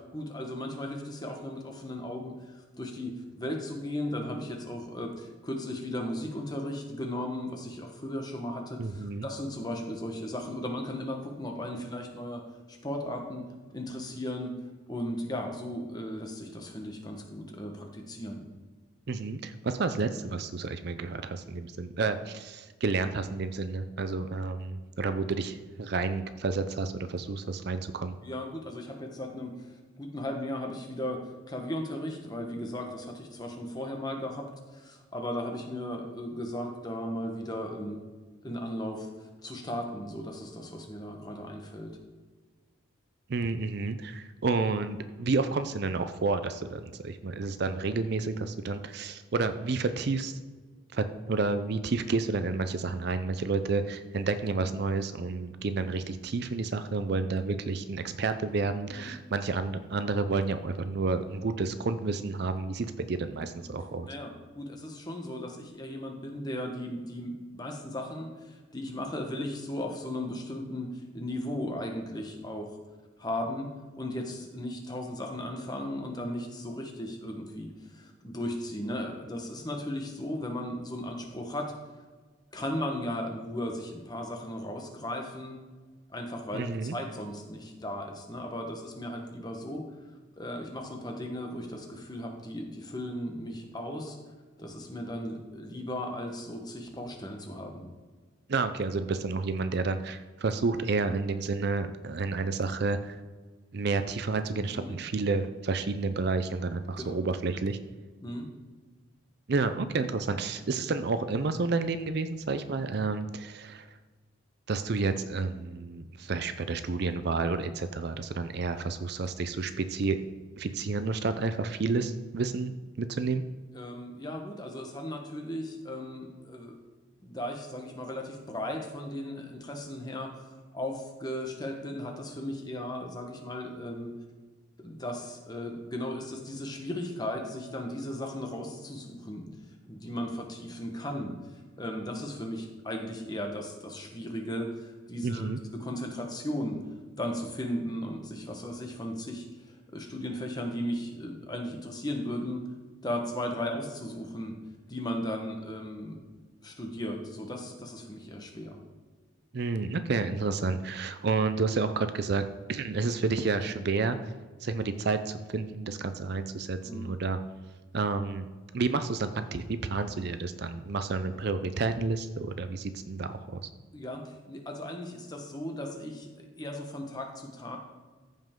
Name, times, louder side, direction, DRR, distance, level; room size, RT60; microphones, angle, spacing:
voice 1, 0.1-12.4 12.7-13.4 13.7-14.5 14.9-18.4 28.2-29.5 30.0-38.0 38.4-39.1 39.4-42.0 58.9-59.1 63.3-63.7 64.0-72.8 73.2-73.7 74.0-81.7 82.5-85.6 86.1-89.8 90.4-94.2 94.6-97.8 104.7-105.0 107.0-107.2 108.2-108.5 123.7-126.7 127.2-134.1 134.8-139.4 139.9-146.8 147.2-152.6 153.0-154.5 154.9-156.2 156.6-158.8 166.8-167.1 173.9-177.8, left 1 dB, 20° left, 2 dB, 1.2 m, -36 dB
voice 2, 8.8-9.3 19.1-28.1 43.3-50.4 50.9-64.1 86.5-87.0 98.5-103.2 103.7-107.8 109.5-113.9 114.7-120.2 120.6-122.7 123.0-123.4 145.2-145.6 159.5-164.3 164.6-167.4 167.9-168.5 168.7-173.7, right 3 dB, 50° right, 10 dB, 0.4 m, -30 dB
14.5 x 5.4 x 3.7 m, 1.4 s
head